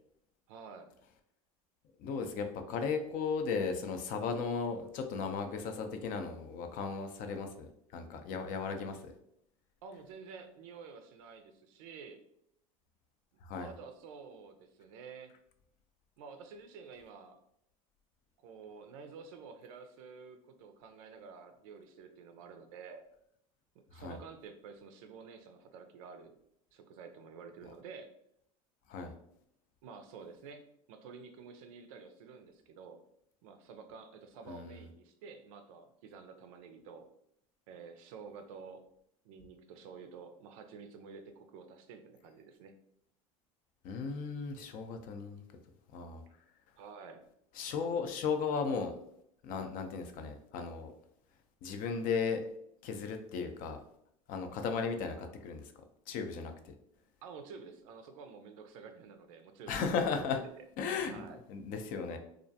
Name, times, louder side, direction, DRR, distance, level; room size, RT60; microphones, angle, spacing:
voice 1, 0.5-0.9 9.8-12.2 13.5-15.3 16.2-17.4 18.4-23.0 23.9-26.4 26.7-28.1 29.8-33.0 33.4-37.0 37.7-38.8 39.2-42.7 46.8-47.3 57.2-59.9 60.1-60.6 61.1-61.4, right 5 dB, 70° right, 7 dB, 0.4 m, -50 dB
voice 2, 2.0-9.1 13.4-13.7 23.9-24.2 28.9-29.1 34.5-34.9 43.8-45.4 45.9-46.2 47.6-49.0 49.4-50.9 51.6-52.4 52.8-53.8 54.3-55.6 56.1-56.7 59.7-60.4 60.8-62.2, left 5 dB, 50° left, 6 dB, 0.4 m, -36 dB
2.4 x 2.1 x 2.6 m, 0.74 s
hypercardioid pair, 90°, 18 cm